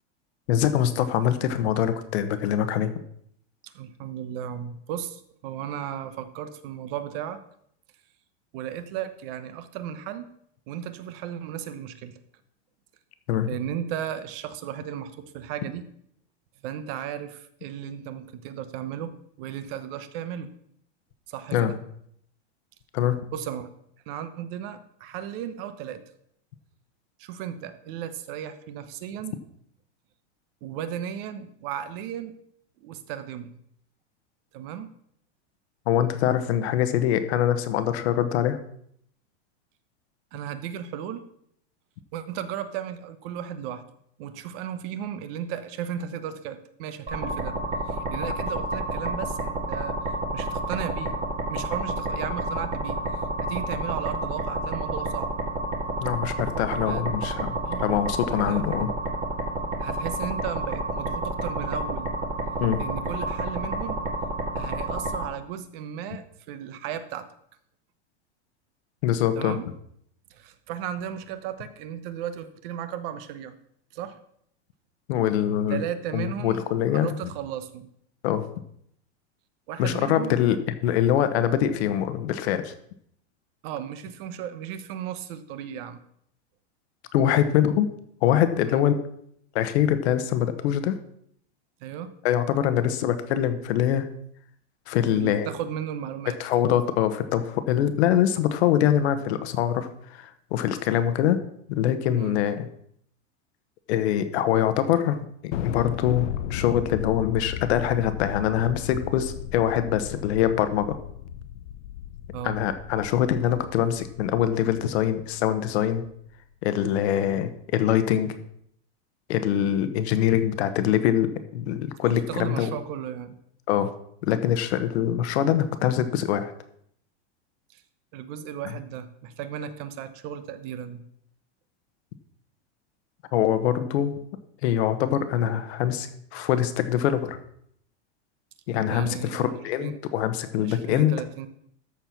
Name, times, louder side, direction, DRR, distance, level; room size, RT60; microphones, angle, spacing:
voice 1, 0.5-2.9 13.3-13.5 21.5-21.7 22.9-23.2 35.9-38.6 56.0-58.9 62.6-62.8 69.0-69.6 75.1-75.8 76.1-77.1 78.2-78.5 79.8-82.7 87.1-87.9 88.2-89.0 89.5-91.0 92.2-94.1 94.9-95.5 96.4-101.4 101.7-102.7 103.9-111.0 112.4-116.0 116.6-118.3 119.3-122.7 123.7-123.9 124.2-126.5 133.3-134.1 134.6-137.4 138.7-141.1, left 10 dB, 65° left, 10 dB, 1.2 m, -24 dB
voice 2, 3.6-7.4 8.5-10.3 10.7-12.2 13.5-15.8 16.6-20.5 21.3-21.8 23.3-23.7 24.1-26.0 27.2-29.4 30.6-32.4 32.8-33.5 34.5-34.9 40.3-41.3 42.1-43.8 44.2-47.6 47.9-50.0 50.3-51.2 51.5-55.3 56.8-57.0 57.6-58.0 58.3-58.6 59.8-62.1 62.8-64.0 64.5-67.3 69.4-69.6 70.3-73.5 73.9-74.2 75.7-76.7 76.9-77.9 79.7-80.4 83.6-86.0 88.7-88.9 91.8-92.1 95.1-96.4 102.2-102.4 112.3-112.6 122.3-123.4 127.7-127.8 128.1-131.0 138.8-139.5 139.8-140.0 140.6-141.5, right 9 dB, 55° right, 11 dB, 1.1 m, -35 dB
sound 1, 47.1-65.2, right 2 dB, 20° right, 1.5 m, -30 dB
Thunder, 105.5-116.2, left 10 dB, 85° left, 0.8 m, -36 dB
13.0 x 4.6 x 5.9 m, 0.69 s
supercardioid pair, 140°, 35 cm